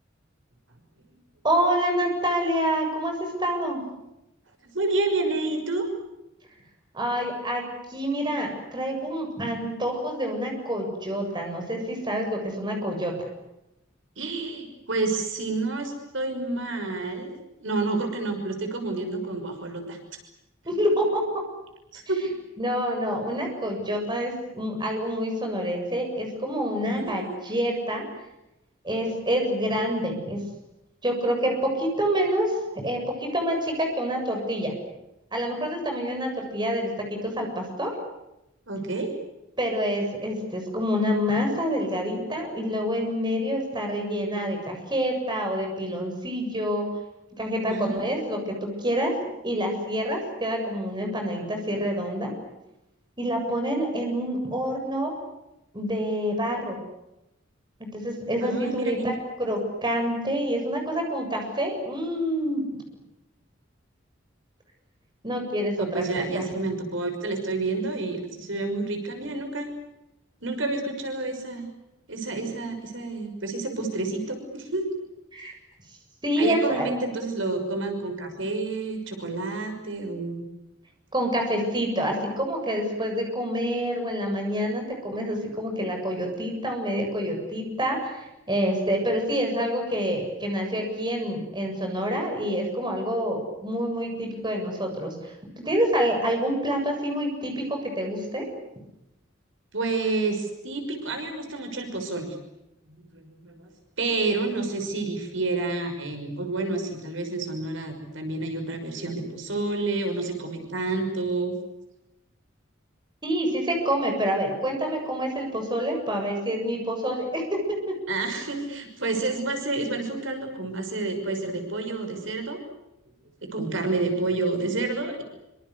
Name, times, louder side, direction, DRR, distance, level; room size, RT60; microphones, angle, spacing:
voice 1, 1.4-3.8 6.9-7.6 7.9-13.3 20.6-21.2 22.6-28.0 28.8-30.4 31.0-32.5 32.8-34.7 35.3-37.9 39.6-46.9 47.4-49.1 49.4-52.3 53.2-55.1 55.7-56.8 57.9-62.6 65.2-66.4 75.3-75.5 76.2-76.9 81.1-98.4 113.2-117.4, equal, 25° right, 3 dB, 7.5 m, -27 dB
voice 2, 4.6-5.9 14.2-20.0 21.9-22.2 26.8-27.4 38.7-39.1 47.7-48.5 58.4-59.1 65.8-69.7 70.4-71.7 72.1-75.0 76.4-80.5 99.7-102.3 102.9-103.7 104.0-111.5 118.1-122.6 123.5-125.2, right 3 dB, 75° right, 5 dB, 6.1 m, -29 dB
26.5 x 26.0 x 8.2 m, 0.91 s
head